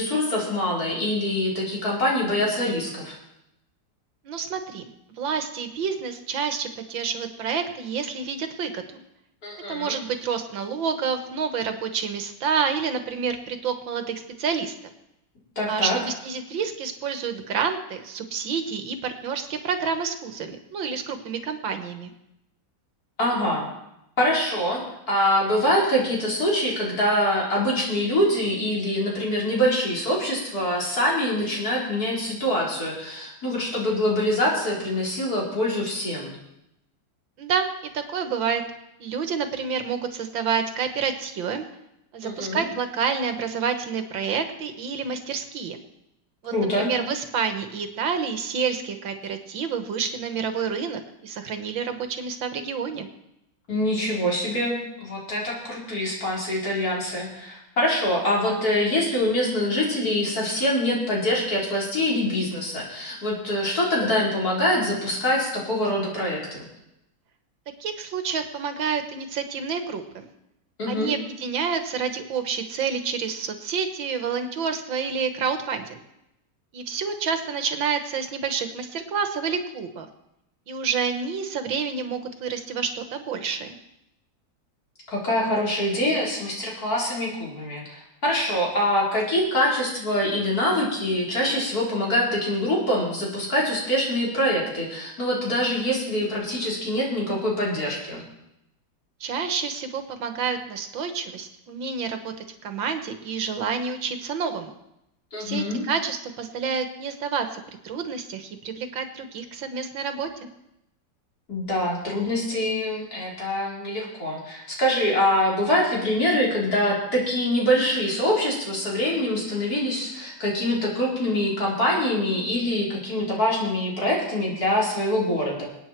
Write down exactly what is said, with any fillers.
Ресурсов мало или такие компании боятся рисков? Но смотри, власти и бизнес чаще поддерживают проекты, если видят выгоду. Это Мгм. может быть рост налогов, новые рабочие места или, например, приток молодых специалистов. А Так-так. чтобы снизить риски, используют гранты, субсидии и партнерские программы с вузами, ну или с крупными компаниями. Ага. Хорошо. А бывают какие-то случаи, когда обычные люди или, например, небольшие сообщества сами начинают менять ситуацию? Ну вот чтобы глобализация приносила пользу всем. Да, и такое бывает. Люди, например, могут создавать кооперативы, запускать Мгм. локальные образовательные проекты или мастерские. Вот, Круто. например, в Испании и Италии сельские кооперативы вышли на мировой рынок и сохранили рабочие места в регионе. Ничего себе. Вот это крутые испанцы и итальянцы. Хорошо. А вот э, если у местных жителей совсем нет поддержки от властей или бизнеса, вот э, что тогда им помогает запускать такого рода проекты? В таких случаях помогают инициативные группы. Они Мгм. объединяются ради общей цели через соцсети, волонтерство или краудфандинг. И все часто начинается с небольших мастер-классов или клубов. И уже они со временем могут вырасти во что-то большее. Какая хорошая идея с мастер-классами и клубами. Хорошо, а какие качества или навыки чаще всего помогают таким группам запускать успешные проекты? Ну вот даже если практически нет никакой поддержки. Чаще всего помогают настойчивость, умение работать в команде и желание учиться новому. Все эти Мгм. качества позволяют не сдаваться при трудностях и привлекать других к совместной работе. Да, трудности это нелегко. Скажи, а бывают ли примеры, когда такие небольшие сообщества со временем становились какими-то крупными компаниями или какими-то важными проектами для своего города?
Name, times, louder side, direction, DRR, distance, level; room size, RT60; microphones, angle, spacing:
voice 1, 0.0-3.2 9.4-10.0 15.6-16.0 23.2-23.6 24.2-36.4 42.2-42.6 46.5-46.9 53.7-66.6 70.8-71.1 85.1-98.2 105.3-105.8 111.5-125.7, left 1 dB, 50° left, -4 dB, 5.0 m, -24 dB
voice 2, 4.2-4.9 5.2-9.0 9.7-14.8 15.7-22.1 37.4-37.7 37.9-38.6 39.0-41.7 42.1-45.8 46.4-53.1 67.8-70.3 70.9-76.0 76.7-80.1 80.7-83.8 99.2-102.3 102.6-104.7 105.4-110.3, right 6 dB, 80° right, 7 dB, 2.1 m, -28 dB
26.0 x 9.1 x 4.6 m, 0.85 s
omnidirectional pair, 2.1 m